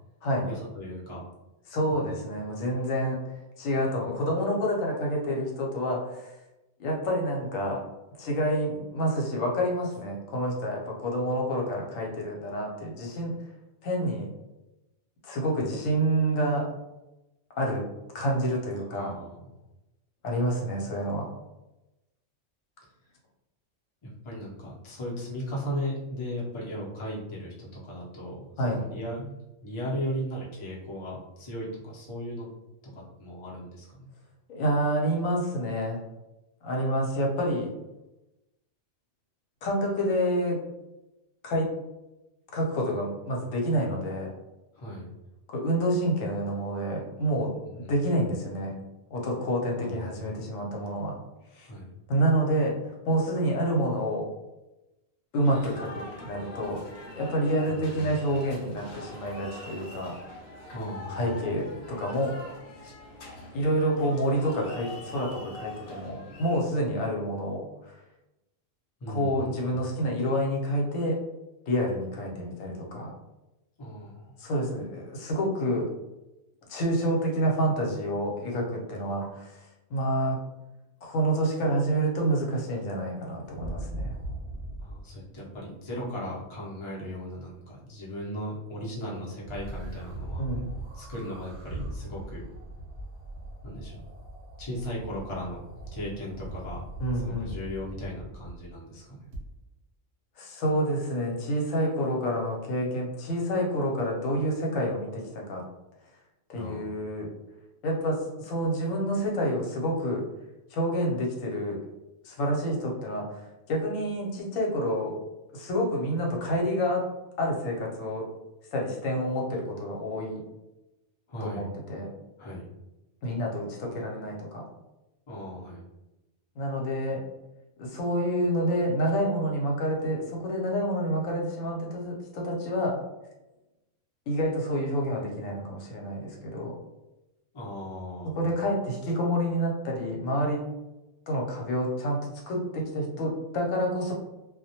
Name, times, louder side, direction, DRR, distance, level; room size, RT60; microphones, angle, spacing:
voice 1, 0.5-1.2 1.9-2.2 18.9-19.5 24.0-29.3 29.6-32.5 33.2-34.1 44.7-45.1 47.8-47.9 49.7-50.3 51.6-51.9 57.7-58.1 60.7-61.3 69.0-69.8 73.8-74.3 84.8-90.5 90.9-92.4 93.6-94.0 94.6-96.8 97.1-99.3 106.5-107.0 121.3-121.7 122.4-122.6 125.3-125.8 137.5-138.4, equal, 35° left, -5 dB, 0.5 m, -37 dB
voice 2, 1.7-3.2 3.6-6.3 6.8-7.8 8.2-13.4 13.8-14.3 15.2-16.7 17.6-17.9 18.1-19.2 20.2-21.3 28.6-28.8 34.5-36.0 36.6-37.7 39.6-40.6 41.4-41.7 42.5-44.3 45.5-48.8 49.1-51.2 51.5-51.7 52.1-52.8 53.0-54.3 55.3-56.8 57.1-60.2 61.2-62.4 63.5-68.0 69.1-71.2 71.7-73.1 74.4-75.9 76.7-79.6 79.9-80.4 81.0-84.1 90.4-90.7 97.0-97.5 100.4-105.6 106.5-107.3 107.8-110.2 110.7-111.8 112.2-113.3 113.7-115.2 115.5-117.0 117.4-118.3 118.7-120.4 121.4-122.1 123.2-124.7 126.6-127.2 127.8-133.0 134.3-136.8 138.4-140.6 141.3-142.2 142.5-144.1, equal, 85° left, 0 dB, 1.0 m, -28 dB
sound 1, 55.4-66.6, left 1 dB, 60° left, 0.8 m, -43 dB
sound 2, 83.4-85.0 89.4-98.7 99.3-99.4, right 1 dB, 65° right, 0.9 m, -40 dB
2.2 x 2.1 x 2.8 m, 0.96 s
omnidirectional pair, 1.3 m